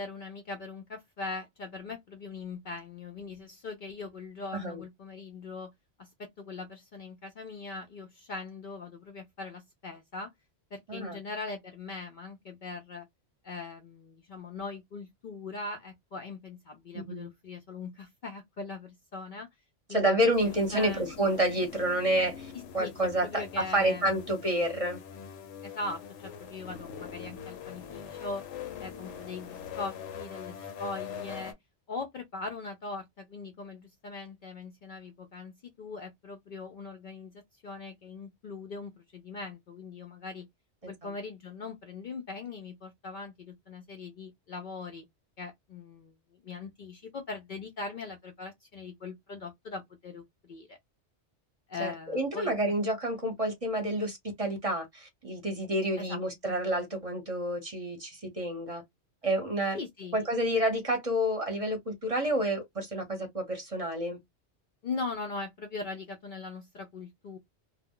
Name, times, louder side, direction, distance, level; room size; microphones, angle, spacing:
voice 1, 0.0-5.7 6.0-10.3 10.7-13.1 13.4-19.5 19.9-20.2 20.7-21.0 22.5-22.9 23.2-24.2 25.6-28.4 28.8-31.5 31.9-40.5 40.9-45.0 45.4-46.1 46.4-50.8 51.7-52.5 56.0-56.6 59.7-60.3 64.8-67.4, left 3 dB, 60° left, 0.5 m, -40 dB
voice 2, 16.9-17.3 19.9-25.0 51.8-58.8 59.2-59.8 60.1-64.2, right 1 dB, 35° right, 0.8 m, -29 dB
sound 1, 20.3-31.5, left 7 dB, 90° left, 1.0 m, -43 dB
2.3 x 2.0 x 3.6 m
omnidirectional pair, 1.2 m